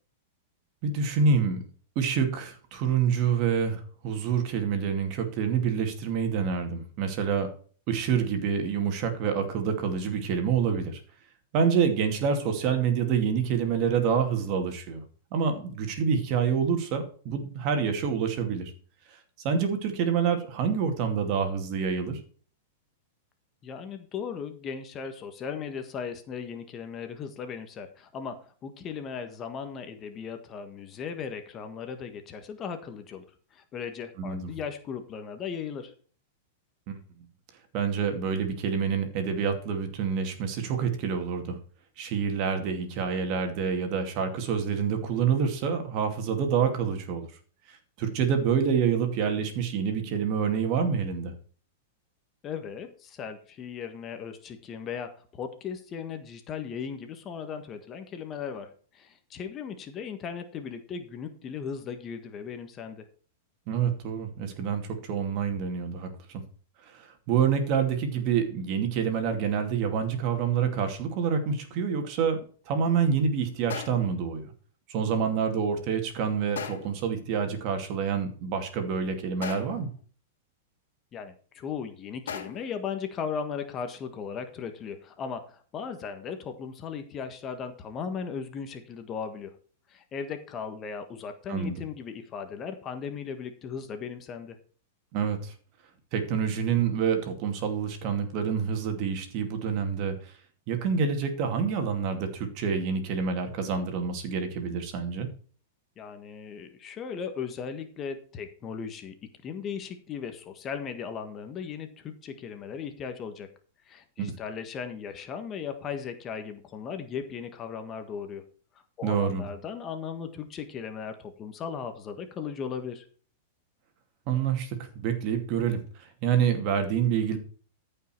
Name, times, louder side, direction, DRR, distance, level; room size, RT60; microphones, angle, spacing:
voice 1, 0.8-1.6 2.0-7.5 7.9-11.0 11.5-15.0 15.3-18.7 19.1-22.2 34.2-34.5 36.9-37.0 37.7-41.6 42.0-47.3 47.7-51.3 63.7-66.4 66.8-74.5 74.9-79.9 91.5-91.8 95.1-95.5 96.1-100.3 100.7-105.3 114.2-114.3 119.0-119.4 124.3-127.4, right 6 dB, 45° right, 6 dB, 2.6 m, -27 dB
voice 2, 23.6-33.2 33.5-35.9 52.4-63.0 81.1-89.5 89.9-94.6 106.0-109.1 109.4-113.5 113.9-118.4 119.0-123.1, left 6 dB, 25° left, 7 dB, 1.5 m, -37 dB
sound 1, 73.7-74.2 76.6-77.1 79.4-79.9 82.3-82.8, left 7 dB, 90° left, 2.1 m, -38 dB
14.0 x 5.7 x 4.6 m, 0.42 s
hypercardioid pair, 135°, 0 cm